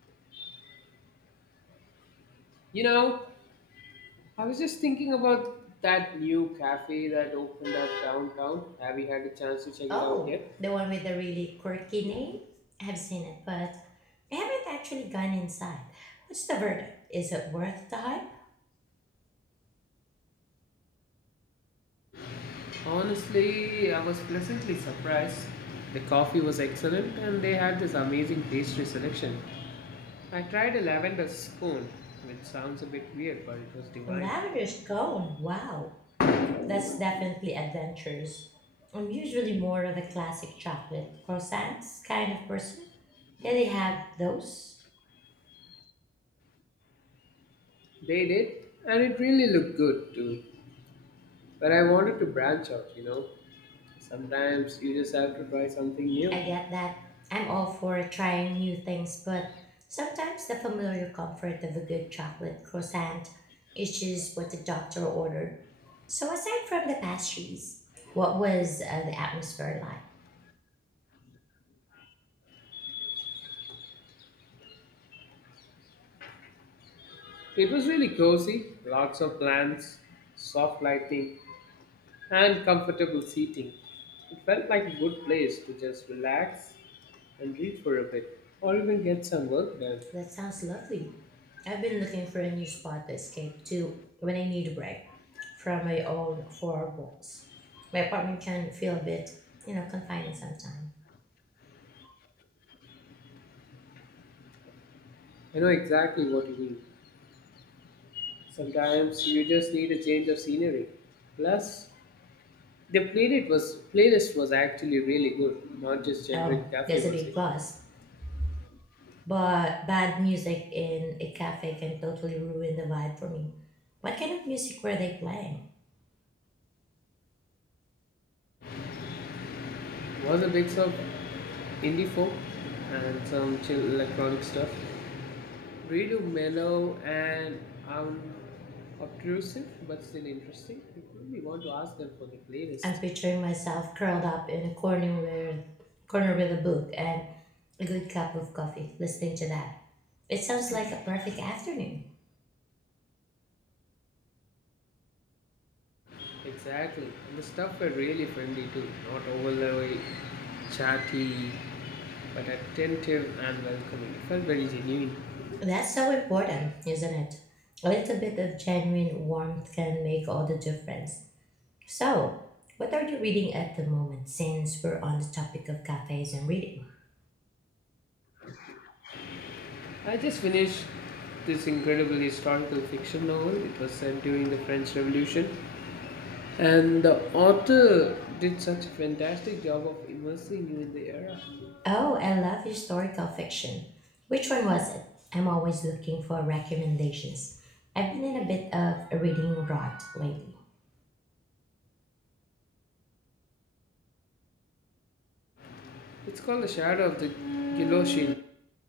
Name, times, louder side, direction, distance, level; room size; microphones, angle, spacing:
voice 1, 2.7-3.2 3.8-4.1 4.4-5.5 5.8-10.4 12.0-12.1 22.1-34.3 36.2-37.0 48.0-48.5 48.8-50.4 51.6-53.2 54.1-56.5 72.7-73.9 74.6-74.7 75.1-75.2 76.2-76.3 77.0-79.9 80.4-81.6 82.3-86.5 87.4-88.2 88.6-90.0 92.6-92.7 95.4-95.5 100.2-100.3 105.5-106.8 108.2-110.8 111.4-111.8 112.9-117.2 128.6-142.8 150.7-150.8 151.3-151.4 156.1-165.6 178.4-191.8 205.6-208.3, left 4 dB, 50° left, 0.3 m, -29 dB
voice 2, 9.9-10.3 10.6-12.4 12.8-13.7 14.3-18.2 34.1-35.9 36.7-38.4 38.9-41.8 42.0-42.8 43.4-44.7 56.3-56.9 57.3-59.4 59.9-63.2 63.8-65.5 66.1-67.6 68.1-70.0 90.1-91.1 91.7-93.9 94.2-94.9 95.6-97.4 97.9-99.2 99.7-100.9 116.3-116.6 116.9-117.7 119.3-123.5 124.0-125.6 142.8-145.6 146.1-147.2 147.8-149.7 150.3-152.0 165.6-167.3 167.8-171.1 171.9-172.3 172.8-176.7 191.8-193.8 194.3-195.0 195.3-197.5 197.9-200.5, equal, 5° right, 0.5 m, -31 dB
6.6 x 2.5 x 2.7 m
head